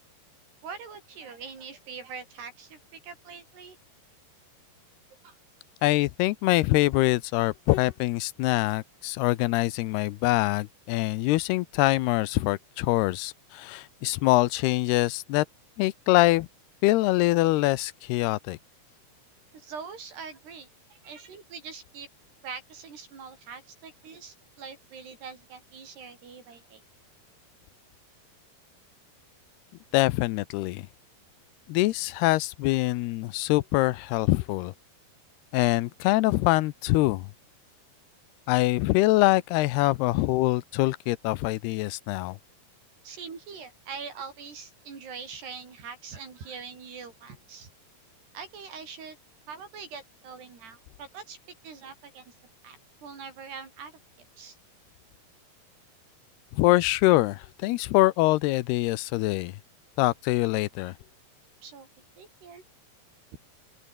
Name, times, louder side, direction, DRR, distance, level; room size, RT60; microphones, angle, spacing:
voice 1, 0.6-3.8 5.2-5.4 19.5-22.1 22.4-26.8 43.0-47.7 48.3-49.2 49.5-51.4 51.6-52.3 52.6-53.9 54.4-54.6 61.6-62.6, right 5 dB, 80° right, 7.6 m, -43 dB
voice 2, 5.8-15.5 15.8-16.5 16.8-18.6 29.9-30.9 31.7-34.7 35.5-37.3 38.5-42.4 56.5-59.5 60.0-60.9, left 19 dB, 90° left, 2.7 m, -24 dB
open air
omnidirectional pair, 4.7 m